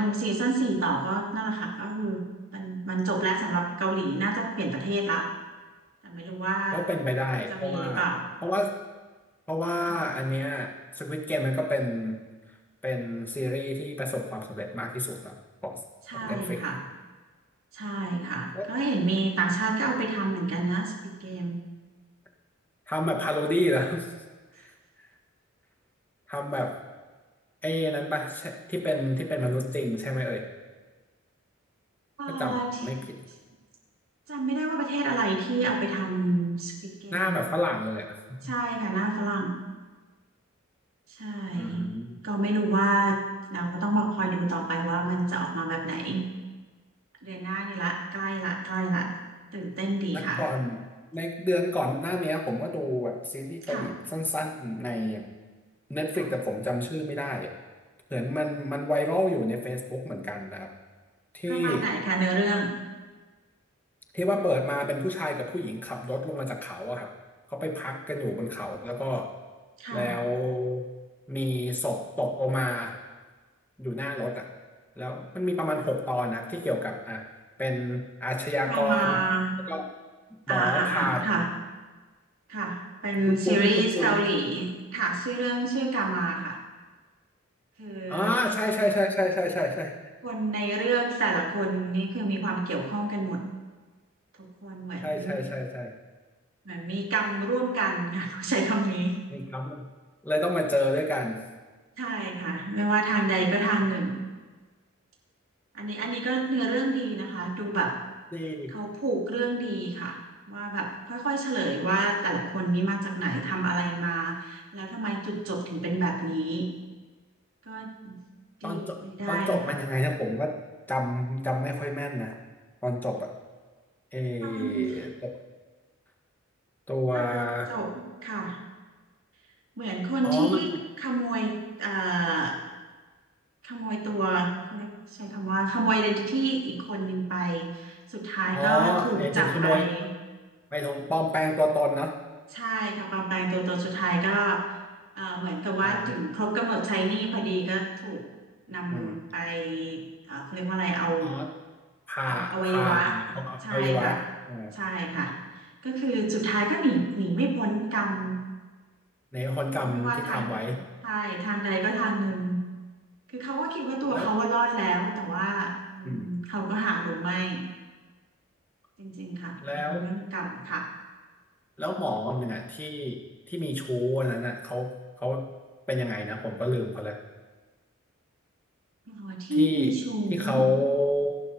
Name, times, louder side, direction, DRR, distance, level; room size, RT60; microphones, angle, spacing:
voice 1, 0.0-2.2 2.5-5.3 6.0-6.8 7.5-8.2 9.9-10.0 16.1-16.8 17.7-21.6 32.2-33.1 34.3-37.5 38.4-39.6 41.1-41.9 42.2-43.2 43.5-46.2 47.2-49.1 49.5-50.4 53.7-53.9 56.2-56.3 61.5-62.7 69.8-70.2 78.7-79.5 80.5-81.5 82.5-86.6 87.8-88.4 90.2-93.4 94.4-95.4 96.6-99.1 102.0-104.2 105.7-107.9 108.7-116.7 117.7-118.2 118.6-119.8 124.4-124.9 127.1-128.6 129.8-130.7 131.0-132.5 133.6-134.9 135.2-140.1 142.5-144.6 145.1-148.3 148.7-151.3 152.2-154.2 154.7-155.3 155.8-158.4 159.8-160.8 161.0-162.6 163.3-167.6 169.0-170.9 179.1-180.6, right 2 dB, 85° right, -3 dB, 2.9 m, -28 dB
voice 2, 6.7-8.0 8.4-8.7 9.5-10.7 10.9-12.2 12.8-15.3 15.6-15.8 16.2-16.6 18.5-18.6 22.9-24.1 24.6-24.7 26.3-26.7 27.6-30.5 32.3-33.0 37.1-38.5 41.5-42.1 50.1-50.8 51.1-55.3 55.9-57.5 58.1-60.7 61.3-61.9 64.1-67.1 67.5-69.3 69.9-70.8 71.3-72.9 73.8-74.5 75.0-77.2 77.6-79.2 79.7-79.8 80.5-81.2 83.3-84.3 88.1-89.9 95.0-95.9 99.3-99.8 100.2-101.4 108.3-108.7 118.6-119.0 119.3-120.5 120.9-122.3 122.8-123.3 124.1-125.3 126.9-127.7 130.2-130.8 138.5-139.9 140.7-142.1 145.8-146.1 148.9-149.2 151.2-151.5 152.1-154.2 154.5-154.7 159.3-160.7 164.1-164.3 166.0-166.3 169.6-170.1 171.8-173.2 173.5-174.9 175.2-175.4 175.9-177.2 179.6-179.9 180.3-181.4, left 1 dB, 10° left, 0 dB, 1.4 m, -29 dB
26.5 x 11.5 x 2.9 m, 1.3 s
head